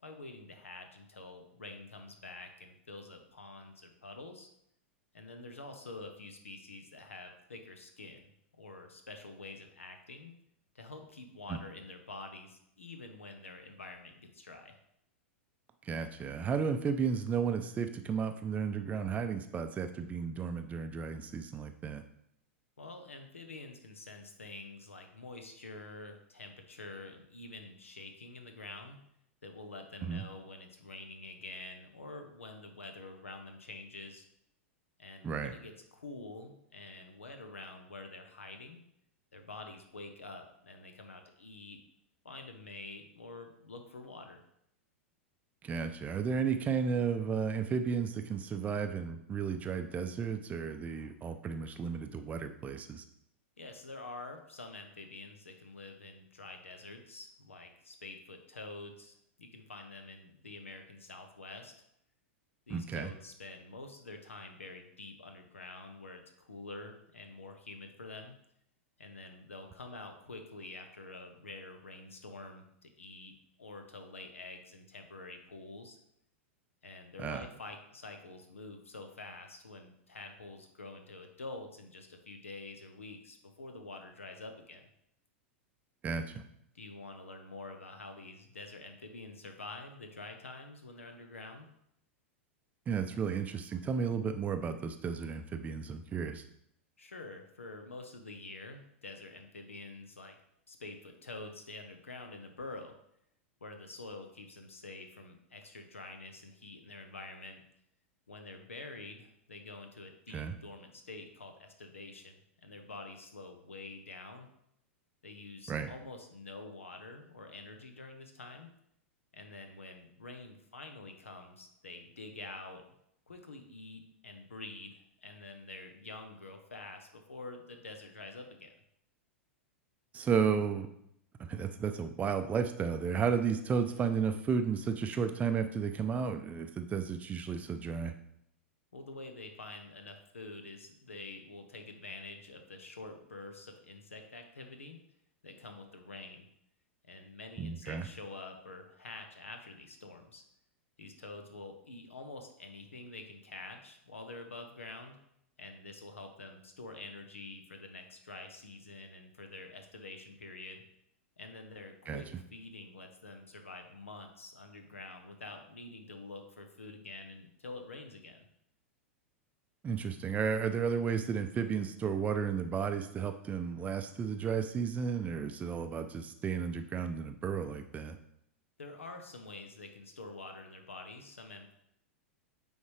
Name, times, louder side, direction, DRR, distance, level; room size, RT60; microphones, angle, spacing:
voice 1, 0.0-4.5 5.1-8.3 8.6-10.3 10.7-14.8 22.8-29.0 29.4-34.3 35.0-38.8 39.3-41.8 42.2-44.4 53.6-61.7 62.7-68.4 69.0-76.0 76.8-84.9 86.7-91.7 97.0-100.4 100.7-102.9 103.6-107.6 108.3-114.5 115.2-118.7 119.3-122.8 123.3-128.7 133.9-134.1 138.9-145.0 145.4-146.5 147.0-150.4 151.0-155.2 155.6-160.8 161.4-168.5 178.8-181.7, left 3 dB, 80° left, 6 dB, 0.9 m, -47 dB
voice 2, 15.8-22.0 30.1-30.2 35.2-35.5 45.6-53.0 62.7-63.1 77.2-77.4 86.0-86.4 92.9-96.4 110.3-110.5 115.7-115.9 130.1-130.9 131.4-138.1 147.6-148.1 162.1-162.2 169.8-178.2, right 6 dB, 20° right, 7 dB, 0.5 m, -33 dB
9.1 x 3.6 x 3.2 m, 0.75 s
figure-of-eight pair, 95°, 7 cm